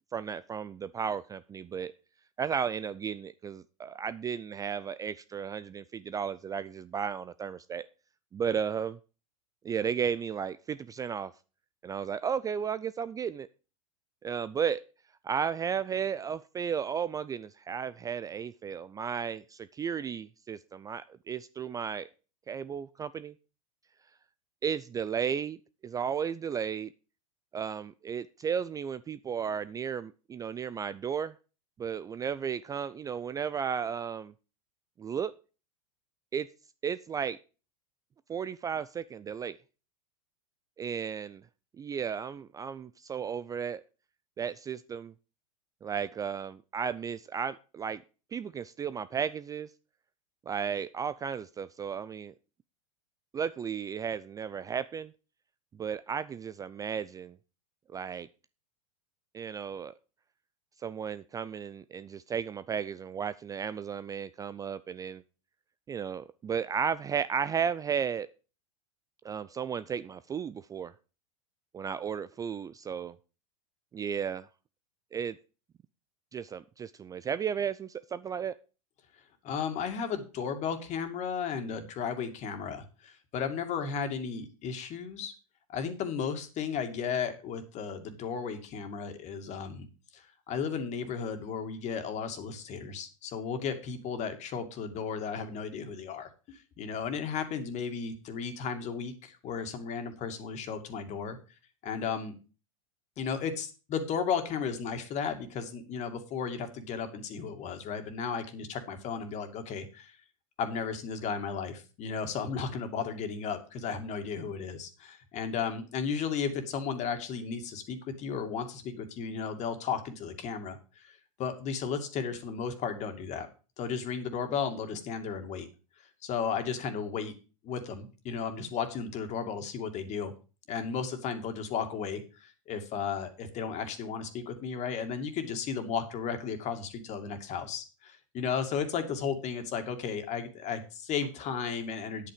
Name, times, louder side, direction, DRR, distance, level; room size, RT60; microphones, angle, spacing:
voice 1, 0.1-1.9 2.4-7.9 8.3-9.0 9.6-11.3 11.8-13.5 14.2-14.8 15.2-22.1 22.5-23.3 24.6-25.6 25.8-26.9 27.5-31.3 31.8-34.3 35.0-35.3 36.3-36.5 36.8-37.4 38.3-39.6 40.8-41.5 41.8-43.8 44.4-45.1 45.8-48.0 48.3-49.7 50.5-52.3 53.3-55.1 55.8-57.4 57.9-58.3 59.3-59.9 60.8-65.2 65.9-68.3 69.2-70.9 71.7-73.2 73.9-74.5 75.1-75.4 76.3-78.5, right 7 dB, 20° right, 15 dB, 0.4 m, -34 dB
voice 2, 79.4-85.3 85.7-89.9 90.1-101.4 101.8-102.3 103.2-110.2 110.6-123.5 123.8-125.7 126.2-127.3 127.6-130.3 130.7-142.3, left 6 dB, 40° left, 7 dB, 2.4 m, -34 dB
9.8 x 8.6 x 5.1 m, 0.34 s
hypercardioid pair, 105°, 18 cm